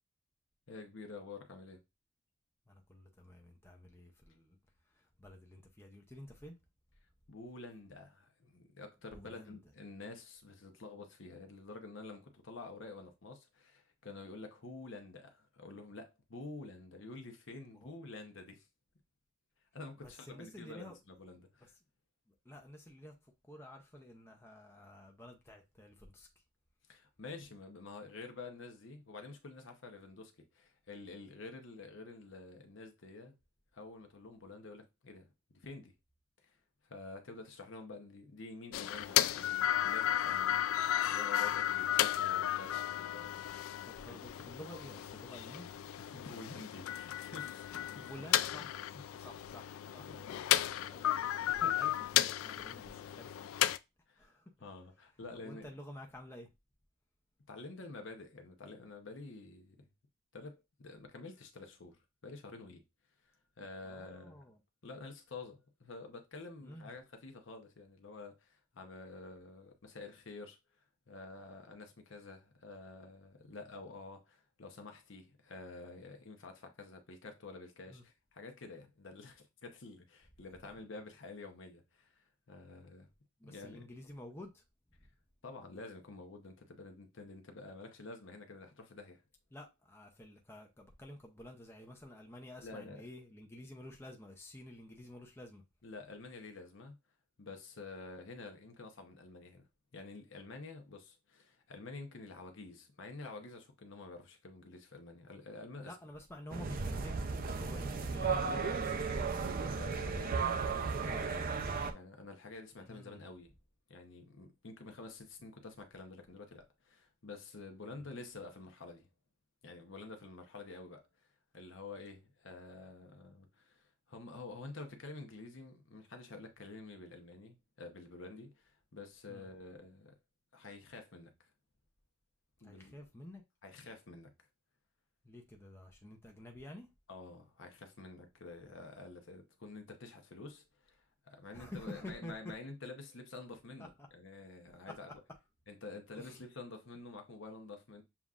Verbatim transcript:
ايه يا كبير، اخبارك عامل ايه؟ انا كله تمام. انت عامل ايه في البلد اللي انت فيها دي؟ قلت لي انت فين؟ بولندا. دي اكتر بلد بولندا. الناس بتتلخبط فيها، يعني لدرجه ان انا لما كنت بطلع اوراق وانا في مصر كانوا يقول لك هولندا، اقول لهم لا بولندا، يقول لي فين هو بولندا دي. انا ما كنتش بس اعرف ان الناس في اللي بلد ليها اسمها بولندا. بس لا، الناس اللي ليها في الكوره عارفه لانها بلد بتاعت ليفاندوسكي. ماشي، ما ما هو غير بقى الناس دي، وبعدين مش كل الناس عارفه ليفاندوسكي. ال ال غير ال غير ال الناس دي، اول ما تقول لهم بولندا يقول لك ايه ده، دي فين دي؟ فتبدأ تشرح لهم بقى إن دي, دي مين ألمانيا، والناس أصلا اللي أنا قريتها دي بتشجع البلد. طب حلو، طب اللغه ايه اصلا؟ اللغه الماني؟ بولندي. بولندا، صح صح صح صح. انا عارف الفرق، انا بلد بس مش عارف اللغه. اه لا، طب وانت لأن اللغه معاك عامله ايه؟ اتعلمت المبادئ، يعني اتعلم أنا بقالي تلات، ما كملتش تلات شهور، بقالي شهرين وإيه. آه. اه. لا أنا لسه طازة، فبتكلم امم حاجات خفيفة خالص، يعني اللي هو عم مساء الخير، آه أنا اسمي كذا، آه لا أو آه لو سمحتي، آه ينفع أدفع كذا بالكارت ولا بالكاش؟ امم حاجات كده يعني، ده الحاجات اللي اللي بتعامل بيها بالحياة اليومية. آه. بس يعني الانجليزي موجود؟ طبعا لازم يكون موجود، انت تبقى انت انت تبقى مالكش لازمة هنا كده، هتروح في داهية. لا، آه، في ال... ك... ك- بتكلم كبولندا زي مثلا المانيا، اسمع لا ان لا ايه الانجليزي ملوش لازمه، الصين الانجليزي ملوش لازمه. لا، ألمانيا ليه لازمة، بس آه، هنا يمكن أصعب من ألمانيا هنا. يعني ألمانيا بص، ألمانيا يمكن العواجيز، مع إن العواجيز أشك إن هم ما بيعرفوش يتكلموا إنجليزي في ألمانيا. ال- الألمان لا، انا بسمع ان هم متكلمين هو الانجليزي يعني أنا الحاجة دي سمعتها من زمان قوي، يعني يمكن من خمس ست سنين كنت أسمع الكلام ده، لكن دلوقتي لأ. بس بولندا لسه بقى في المرحلة دي، يعني بولندا في المرحلة دي قوي بقى، اللي هو إيه، آه هم هو, هو انت لو بتتكلم انجليزي مش حدش هيقول لك كلمني بالالماني، آه بالبولندي، بس امم آه هيخاف منك. بال... هيخاف منك؟ هيخاف منك. ليه كده؟ ده عشان انت اجنبي يعني؟ اه هيخاف منك كده، اقل تكون انت بتشحت فلوس، مع ان انت مع, مع, مع ان انت لابس لبس انضف منه، يعني عايز أقول. انت انت لابس لبس انضف منه، معاك موبايل انضف منه.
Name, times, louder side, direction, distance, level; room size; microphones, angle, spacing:
voice 1, 0.7-1.8 7.3-18.7 19.7-21.7 26.9-33.4 33.7-35.9 36.4-36.6 36.8-40.7 41.1-43.7 44.1-44.2 46.0-48.1 48.6-48.7 49.2-49.3 50.1-50.5 54.1-55.7 57.5-59.9 60.3-62.8 63.6-64.5 64.8-70.6 71.1-83.1 83.4-83.9 85.4-89.2 92.6-93.0 95.8-97.0 97.4-99.6 99.9-105.9 109.7-111.5 111.9-113.6 113.9-119.1 119.6-130.1 130.5-131.3 132.6-132.9 133.6-134.3 137.1-145.2 145.7-148.0, left 3 dB, 60° left, 0.8 m, -49 dB
voice 2, 2.7-4.6 4.9-6.6 9.1-9.6 17.8-18.0 20.0-21.0 22.3-23.2 23.5-26.3 43.9-45.7 47.9-48.8 49.1-53.8 54.2-54.5 55.3-56.5 63.8-64.6 66.6-66.9 77.9-78.0 83.4-84.6 85.0-85.1 89.5-95.6 105.8-108.7 112.8-113.3 117.9-118.0 129.3-129.5 132.6-133.4 135.2-136.9 141.5-142.5 143.8-144.1 144.9-145.2 146.2-146.4, left 1 dB, 10° left, 0.5 m, -51 dB
sound 1, 38.7-53.8, left 12 dB, 80° left, 0.3 m, -34 dB
sound 2, 106.5-111.9, right 5 dB, 45° right, 0.5 m, -35 dB
7.1 x 2.4 x 2.4 m
head